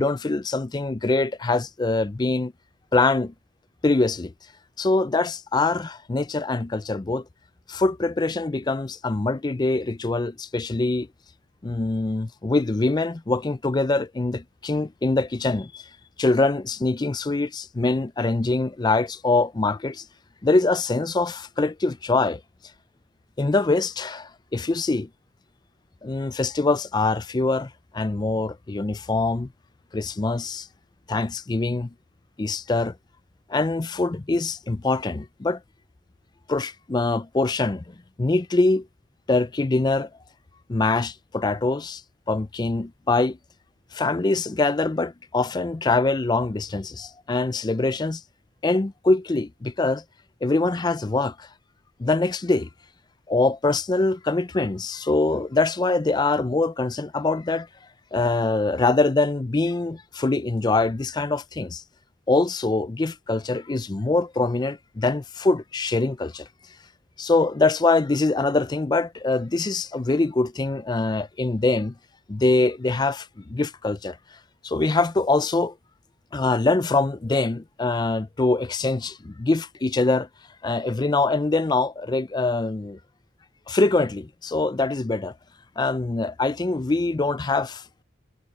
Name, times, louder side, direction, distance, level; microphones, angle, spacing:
voice 1, 0.0-2.5 2.9-3.3 3.8-4.3 4.8-7.3 7.7-11.1 11.6-15.9 16.2-20.1 20.4-22.4 23.4-25.1 26.0-29.5 29.9-30.7 31.1-31.9 32.4-32.9 33.5-35.6 36.5-38.9 39.3-40.1 40.7-42.0 42.3-43.4 43.9-48.2 48.6-50.0 50.4-51.5 52.0-52.7 53.3-57.7 58.1-61.8 62.3-66.5 67.2-71.9 72.3-74.2 74.6-75.7 76.3-80.3 80.6-83.0 83.7-85.3 85.8-88.0, left 3 dB, 20° left, 0.4 m, -24 dB
head